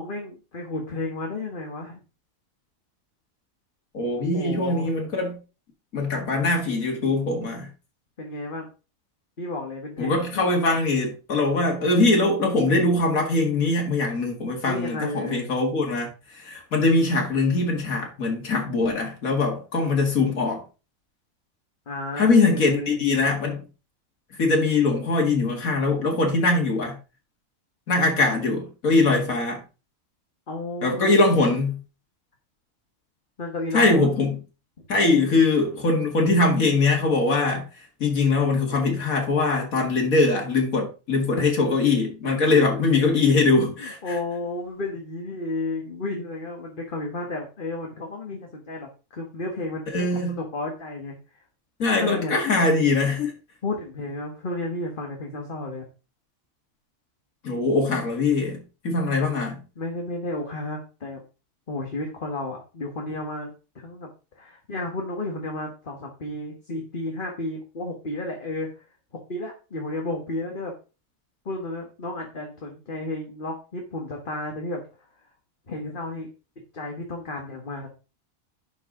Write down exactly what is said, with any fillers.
แม่งไปหูดเพลงมาได้ยังไงวะโอ้พี่โอ้ช่วงนี้มันก็มันกลับมาหน้าฟีด YouTube ผมอ่ะเป็นไงบ้างพี่บอกเลยเป็นผมไงก็เข้าไปฟังนี่ตลกว่าเออพี่แล้วแล้วผมได้รู้ความลับเพลงนี้มาอย่างหนึ่งผมไปฟังเฮ้ยยังไงเจ้าของยังไงเพลงเขาพูดมามันจะมีฉากหนึ่งที่เป็นฉากเหมือนฉากบวชอะแล้วแบบกล้องมันจะซูมออกอ่ถ้าพี่สังเกตาดูดีๆนะมันคือจะมีหลวงพ่อยืนอยู่ข้างๆแล้วแล้วคนที่นั่งอยู่อะนั่งอากาศอยู่เก้าอี้ลอยฟ้าเอากับเก้าอี้ล่องหน นั่นเก้าอี้ใช่ล่องหนผมผมใช่คือคนคนที่ทำเพลงเนี้ยเขาบอกว่าจริงๆแล้วมันคือความผิดพลาดเพราะว่าตอนเรนเดอร์อ่ะลืมกดลืมกดให้โชว์เก้าอี้มันก็เลยแบบไม่มีเก้าอี้ให้ดูโอ้มันเป็นอย่างนี้นี่เองอุ้ยอะไรเงี้ยมันเป็นความผิดพลาดแต่เออมันเขาก็ไม่มีใครสนใจหรอกคือเนื้อเพลงมันเอให้ความสนุกอเร้าใจไงใช่ก็เออเนี่ยก็ฮาดีนะพูดถึงเพลงแล้วช่วงนี้พี่จะฟังแต่เพลงเศร้าๆเลยโอ้โหอกหักแล้วพี่พี่ฟังอะไรบ้างอ่ะไม่ได้ไม่ได้อกหักแต่โอ้โหชีวิตคนเราอ่ะอยู่คนเดียวมาทั้งแบบอย่างคุณนุ้ก็อยู่คนเดียวมาสองสามปีสี่ปีห้าปีว่าหกปีแล้วแหละเออหกปีแล้วอยู่คนเดียวมาหกปีแล้วด้วยแบบพูดตรงๆนะน้องอาจจะสนใจเพลงล็อกญี่ปุ่นสไตล์แต่ที่แบบเพลงเศร้านี่จิตใจพี่ต้องการอย่างมาก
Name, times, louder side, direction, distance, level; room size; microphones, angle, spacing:
voice 1, 0.0-2.0 4.3-4.9 8.2-8.7 9.4-10.5 14.7-15.5 21.9-22.3 22.7-23.0 30.5-31.3 33.4-34.1 41.3-41.7 42.2-43.1 43.8-51.4 52.0-52.3 53.6-55.8 59.2-59.4 59.7-61.2 61.7-63.5 63.8-64.1 64.3-68.9 69.3-70.7 71.4-74.8 75.7-76.3 76.7-77.9, left 2 dB, 40° left, 1.7 m, -32 dB
voice 2, 3.9-5.4 5.9-7.7 10.0-20.6 22.2-23.6 24.4-27.0 27.9-29.6 30.8-31.8 33.7-34.4 34.9-37.6 38.0-44.2 49.9-50.3 51.8-53.3 57.4-58.6 58.8-59.6, left 3 dB, 80° left, 2.3 m, -22 dB
11.0 x 5.9 x 3.8 m
omnidirectional pair, 1.4 m